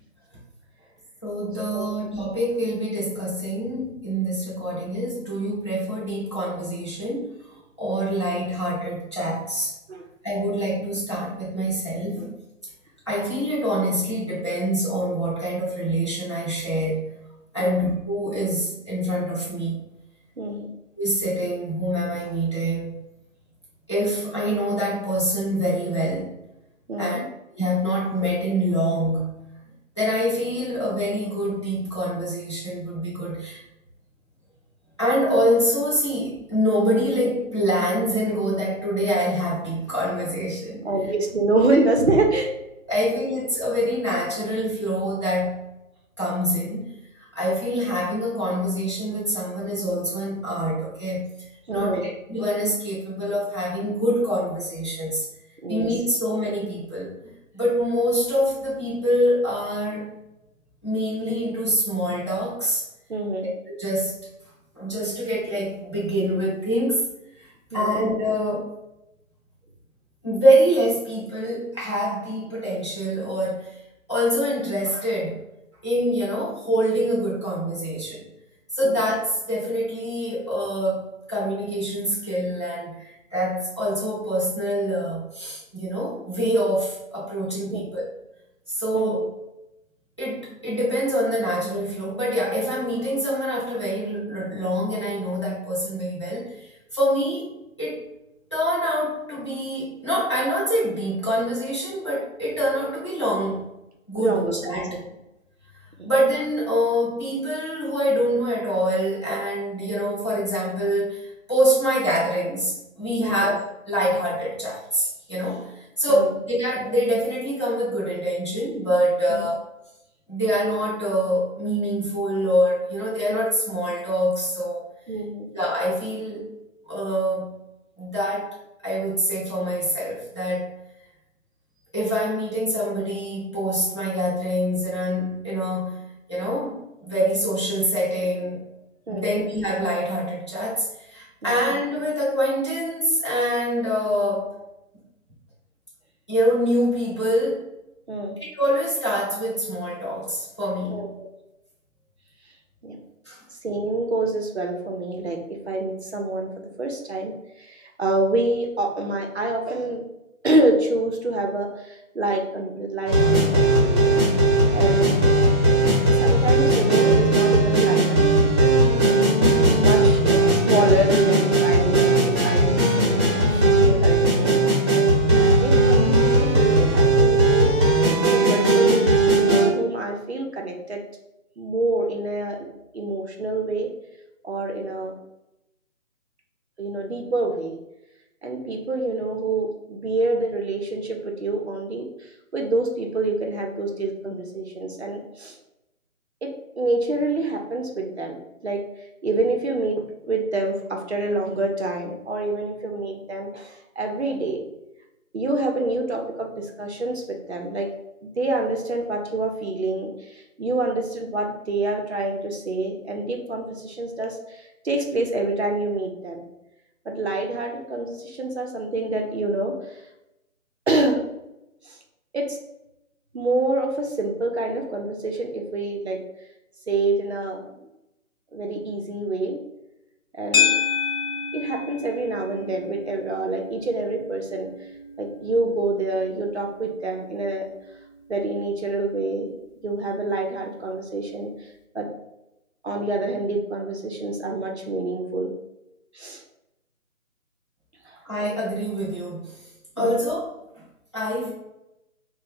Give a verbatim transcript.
So, the topic we'll be discussing in this recording is, do you prefer deep conversation or light-hearted chats? I would like to start with myself. I feel it honestly depends on what kind of relation I share and who is in front of me, Mhm. who is sitting, whom am I meeting. If I know that person very well and Mhm. we have not met in long, then I feel a very good deep conversation would be good. And also, see, nobody like plans and go that today I'll have deep conversation. Obviously, no one does that. I feel it's a very natural flow that comes in. I feel having a conversation with someone is also an art, okay? Not Mhm. everyone is capable of having good conversations. We meet Yes. so many people, but most of the people are mainly into small talks, like Mhm. just just to get like begin with things, Mhm. and uh, very less people have the potential or also interested in you know holding a good conversation. So Mhm. that's definitely a communication skill, and that's also a personal uh, you know way of approaching people. So Mhm. it it depends on the natural flow, but yeah, if I'm meeting someone after very l- l- long and I know that person very well, for me it turned out to be, not, I'll not say deep conversation, but it turned out to be long, good Longer chat. conversation. But then uh, people who I don't know at all, and you know for example, post my gatherings we have Mhm. light-hearted chats, you know so Mhm. they are they definitely come with good intention, but uh, they are not uh, meaningful, or you know they are not small talks. So Mhm. yeah, I feel uh, that I would say for myself that if I'm meeting somebody post my gatherings in a in a you know very social setting, then Mhm. we have light-hearted chats. Mhm. And with acquaintance and uh, you know new people, Mhm. it always starts with small talks for me. Mhm. Yeah. Same goes as well for me. Like if I meet someone for the first time, uh, we uh, my I often choose to have a light con- light conversation, and sometimes you know it is not even a light conversation. It is much like smaller than if I if I meet you directly. And yeah, for me, it has to be the person to whom I feel connected more in a emotional way, or in a you know deeper way. And people you know who bear the relationship with you, only with those people you can have those deep conversations, and it naturally happens with them. Like even if you meet with them f- after a longer time, or even if you meet them every day, you have a new topic of discussions with them. Like they understand what you are feeling, you understand what they are trying to say, and deep conversations does takes place every time you meet them. But light-hearted conversations are something that you know it's more of a simple kind of conversation, if we like say it in a very easy way. And it happens every now and then with ev- uh, like each and every person. Like you go there, you talk with them in a very natural way, you have a light-hearted conversation. But on the other hand, deep conversations are much meaningful. I agree with you. Mhm. Also, I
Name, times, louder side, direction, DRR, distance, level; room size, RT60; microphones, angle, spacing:
voice 1, 1.2-7.3 7.8-9.7 10.2-12.3 13.1-17.2 17.5-19.8 21.0-22.9 23.9-26.4 27.0-27.2 27.5-29.4 30.0-33.6 35.0-40.8 42.9-45.7 46.2-46.9 47.3-51.3 51.7-55.2 55.7-60.1 60.8-62.8 63.4-64.2 64.7-67.0 67.4-68.7 70.2-73.8 74.1-75.4 75.8-78.2 78.7-88.0 88.7-89.3 90.2-97.5 97.8-98.1 98.5-103.7 104.1-105.0 106.0-113.6 113.9-119.6 120.3-124.8 125.5-126.5 126.9-127.6 128.0-128.6 128.8-130.7 131.9-138.7 139.1-144.5 146.3-147.6 148.4-151.1 153.3-153.4 248.2-249.5 250.0-250.5 251.1-251.5, equal, 20° left, -9 dB, 0.6 m, -25 dB
voice 2, 20.4-20.7 26.9-27.3 40.8-42.5 51.7-52.0 55.6-55.9 63.1-63.5 67.7-68.0 76.3-76.4 78.8-78.9 87.7-88.0 88.9-89.2 104.2-104.8 106.0-106.1 113.2-113.5 116.1-116.3 119.3-119.5 125.1-125.5 139.1-139.4 141.4-141.6 144.4-144.5 148.1-148.4 150.9-151.3 152.8-153.0 153.6-155.4 155.7-160.0 160.4-164.2 164.7-165.1 166.2-168.2 168.4-172.7 173.0-174.6 174.9-175.2 175.5-177.9 178.3-179.0 179.4-181.0 181.6-182.6 182.9-183.9 184.4-185.1 186.8-187.7 188.4-192.0 192.5-195.6 196.4-196.5 196.8-198.4 198.6-198.8 199.2-204.6 205.3-207.2 207.5-207.9 208.2-216.4 217.1-219.7 220.9-221.2 221.9-222.0 222.3-222.6 223.3-226.2 226.9-227.8 228.5-229.6 230.3-230.7 231.5-234.7 235.2-237.7 238.3-241.5 241.9-242.1 242.8-245.5 246.1-246.4 248.1-248.2 250.0-250.2, right 2 dB, 50° right, 2 dB, 0.6 m, -26 dB
sound 1, 163.1-179.7, right 2 dB, 20° right, 0.8 m, -18 dB
sound 2, 230.5-239.0, left 6 dB, 70° left, 0.8 m, -30 dB
2.9 x 2.1 x 4.1 m, 0.90 s
figure-of-eight pair, 155°, 42 cm